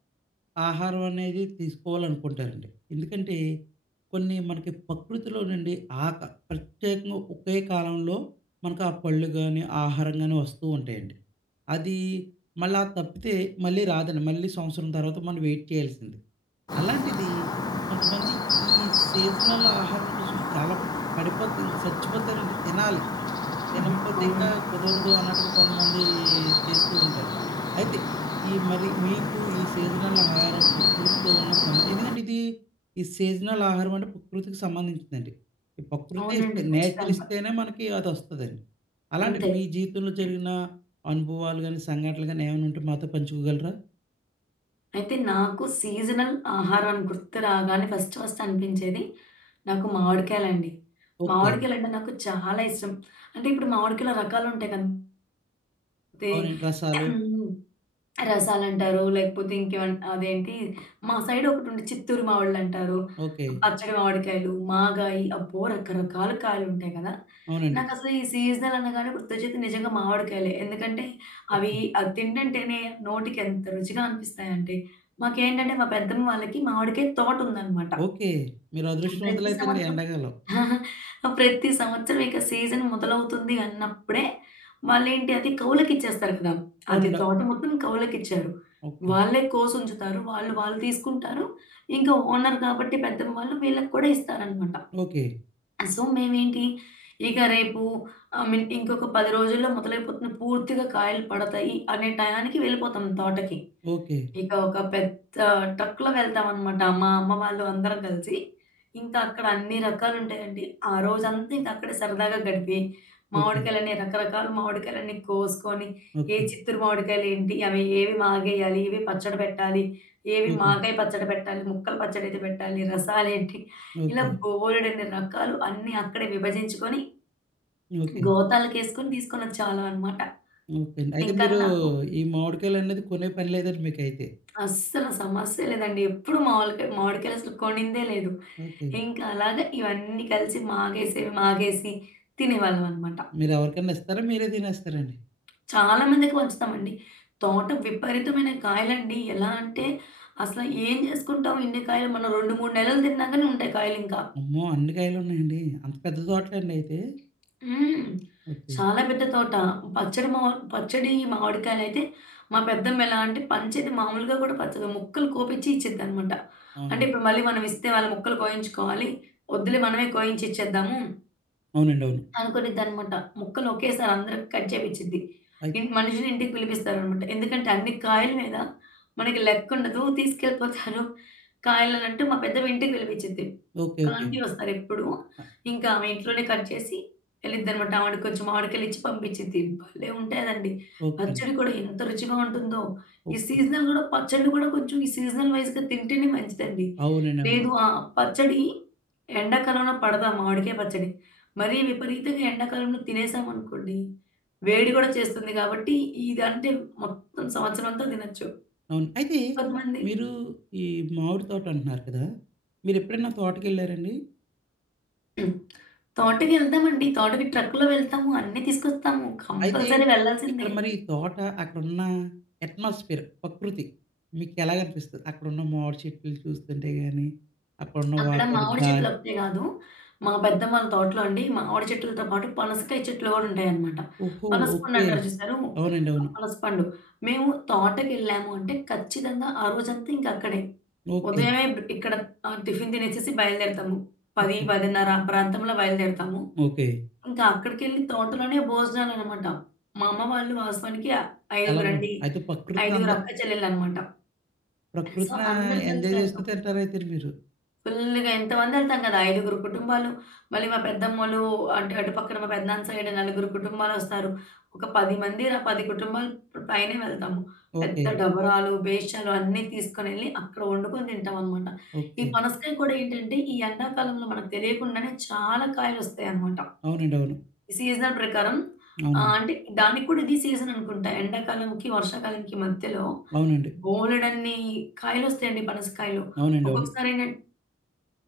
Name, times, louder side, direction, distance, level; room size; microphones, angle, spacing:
voice 1, 0.6-3.6 4.1-4.6 5.1-7.2 7.5-8.2 8.6-11.1 11.7-12.2 12.6-16.1 16.7-17.5 17.9-20.8 21.2-23.0 23.7-27.3 27.7-28.0 28.4-32.5 33.0-34.1 34.3-35.3 36.1-38.6 39.1-40.7 41.0-43.8 51.2-51.6 56.3-57.1 63.2-63.6 67.5-67.8 78.0-80.3 86.9-87.2 88.8-89.2 94.9-95.3 103.8-104.3 113.3-113.6 116.1-116.3 120.5-120.8 123.9-124.3 127.9-128.3 130.7-134.3 138.6-139.0 143.3-145.1 154.4-157.2 158.5-158.8 166.8-167.0 171.7-172.2 175.6-175.7 183.7-184.3 191.0-191.4 193.3-193.6 197.0-197.7 208.9-209.6 210.0-212.4 212.8-214.2 219.6-220.0 220.6-222.3 222.8-223.2 223.6-223.7 224.3-227.3 227.9-229.1 234.2-235.2 235.7-236.3 241.1-241.5 244.6-244.7 246.6-247.0 251.6-253.2 254.9-257.3 267.7-268.1 271.9-272.3 276.8-277.4 279.0-279.3 283.3-283.7 286.4-286.9, right 2 dB, 35° right, 0.6 m, -28 dB
Chirp tweet, 16.7-32.2, left 5 dB, 20° left, 0.4 m, -26 dB
voice 2, 23.7-24.5 36.2-36.7 37.0-37.2 39.2-39.6 44.9-49.1 49.7-50.7 51.3-55.0 56.2-56.5 56.9-57.5 58.2-63.2 63.6-67.2 67.7-74.8 75.2-78.0 79.1-79.8 80.5-88.5 89.0-91.5 91.9-94.8 95.8-103.6 104.3-108.4 108.9-112.9 113.3-115.9 116.3-119.9 120.2-127.0 128.1-130.3 131.2-131.7 134.5-142.0 142.4-143.3 145.7-154.3 157.6-158.2 158.7-169.2 169.5-171.1 172.3-175.2 175.7-178.7 179.2-183.5 184.1-185.2 185.6-187.0 187.4-192.9 193.3-196.9 197.4-198.8 199.3-201.1 201.6-204.1 204.6-208.5 209.6-210.1 215.4-215.6 216.2-220.7 228.2-234.0 234.5-235.7 236.3-236.9 237.2-240.7 241.2-244.0 244.4-246.5 247.2-249.6 249.9-252.2 252.7-254.1 255.1-256.3 257.9-267.4 267.8-276.7 277.7-278.7 279.1-283.2 283.8-287.3, left 2 dB, 50° left, 2.2 m, -26 dB
9.5 x 6.9 x 2.4 m
head